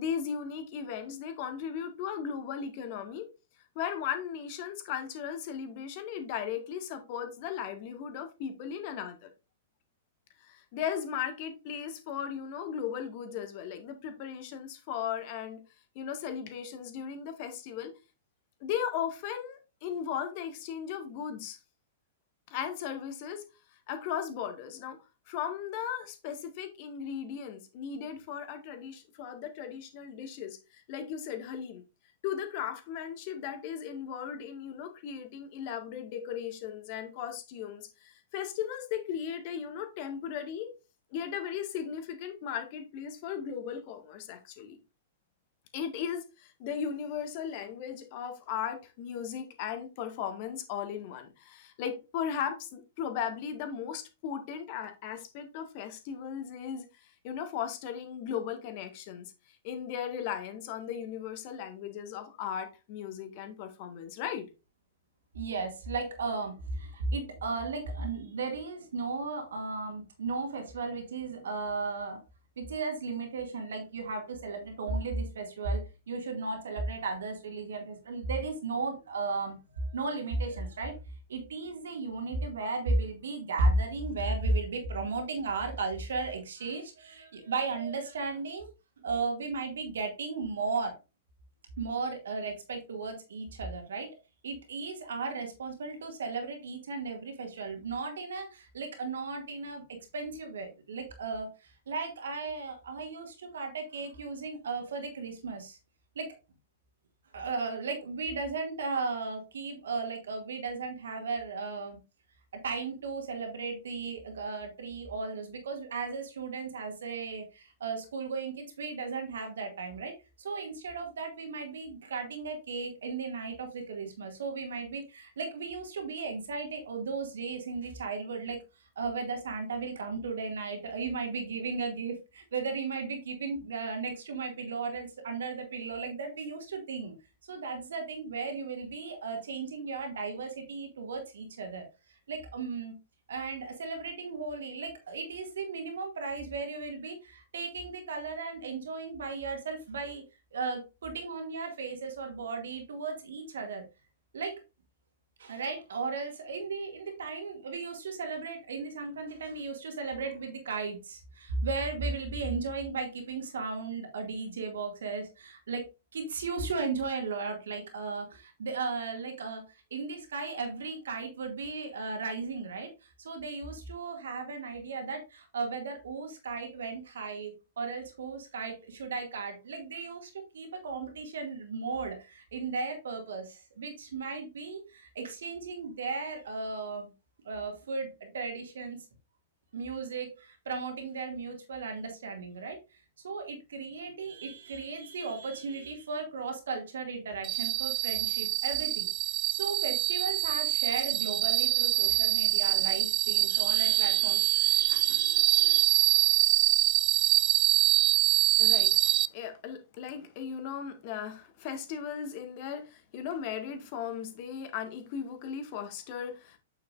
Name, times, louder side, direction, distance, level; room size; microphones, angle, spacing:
voice 1, 0.0-3.3 3.7-9.3 10.4-15.6 15.9-17.9 18.6-21.6 22.5-23.4 23.9-25.0 25.3-31.8 32.2-40.7 41.1-44.8 45.7-59.3 59.6-64.5 208.6-209.0 209.3-216.6, left 8 dB, 40° left, 1.7 m, -37 dB
voice 2, 65.3-72.2 72.6-81.0 81.3-88.7 89.0-91.0 91.8-94.2 94.4-105.8 106.2-106.3 107.3-112.0 112.5-137.1 137.4-141.8 142.3-142.9 143.3-150.2 150.5-153.8 154.3-154.5 155.4-187.1 187.4-189.0 189.7-199.1 199.5-205.8, right 4 dB, 60° right, 2.2 m, -35 dB
sound 1, 197.4-209.3, right 18 dB, 30° right, 0.4 m, -25 dB
8.6 x 7.1 x 2.5 m
figure-of-eight pair, 105°, 0 cm